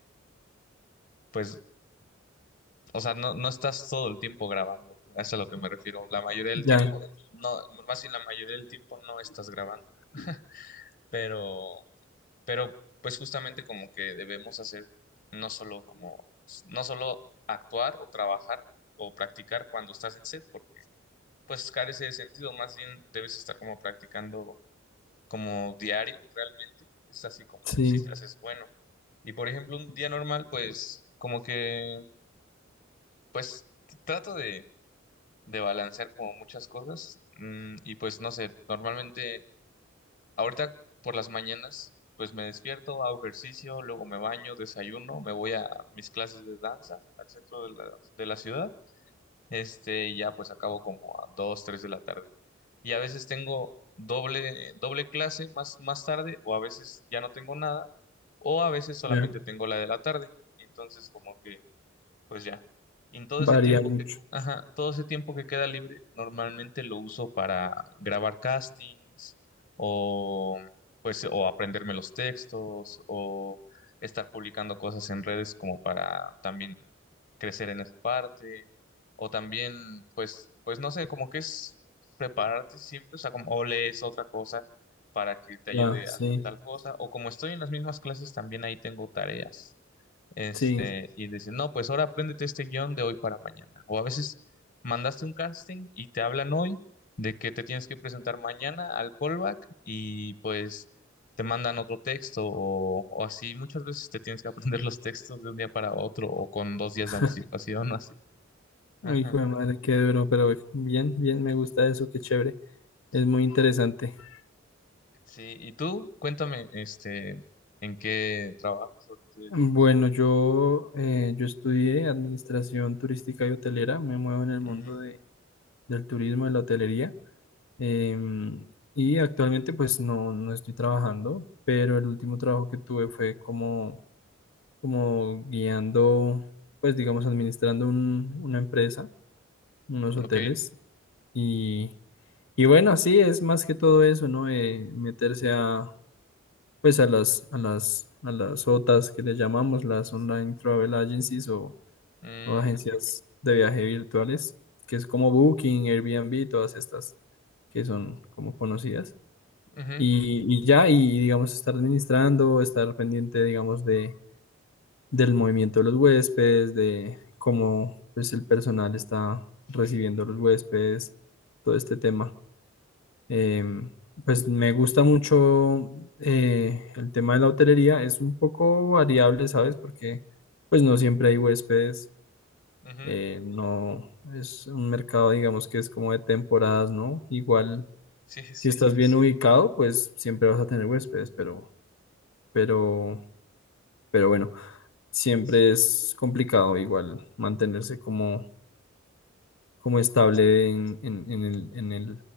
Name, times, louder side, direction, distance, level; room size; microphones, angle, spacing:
voice 1, 2.9-6.8 7.3-9.8 10.1-11.8 12.5-12.7 13.0-14.8 15.3-16.2 16.5-17.2 17.5-18.6 19.0-20.4 21.5-24.5 25.3-26.7 27.1-27.8 28.1-28.7 29.2-32.1 33.3-33.6 34.1-34.6 35.5-39.4 40.4-40.7 41.0-41.9 42.2-47.0 47.3-48.7 49.5-52.3 52.8-53.7 54.0-57.9 58.4-60.3 60.6-61.6 62.3-62.6 63.1-63.8 64.3-69.3 69.8-70.7 71.0-76.8 77.4-78.7 79.2-81.7 82.2-84.6 85.1-86.2 86.4-89.7 90.4-94.3 94.8-96.8 97.2-99.6 99.9-100.8 101.4-108.1 109.0-109.4 115.3-117.4 117.8-118.9 119.4-119.5 124.7-125.0 140.2-140.5 152.2-153.0 159.7-160.1 182.8-183.2 188.3-188.7, left 4 dB, 45° left, 1.0 m, -34 dB
voice 2, 27.7-28.1 59.1-59.3 63.4-64.0 85.7-86.4 90.6-90.9 107.1-107.3 109.0-112.5 113.1-114.3 119.5-125.2 125.9-127.1 127.8-128.6 129.0-134.0 134.8-136.4 136.8-139.1 139.9-140.6 141.3-141.9 142.6-145.9 146.8-151.7 152.5-154.5 154.9-157.0 157.7-159.1 160.0-164.1 165.1-169.4 169.7-171.1 171.7-172.3 173.3-173.9 174.3-180.2 180.7-182.0 183.0-187.8 188.6-191.6 192.5-193.2 194.1-194.8 195.1-198.4 199.8-202.2, left 4 dB, 85° left, 0.8 m, -24 dB
26.5 x 13.0 x 9.9 m
head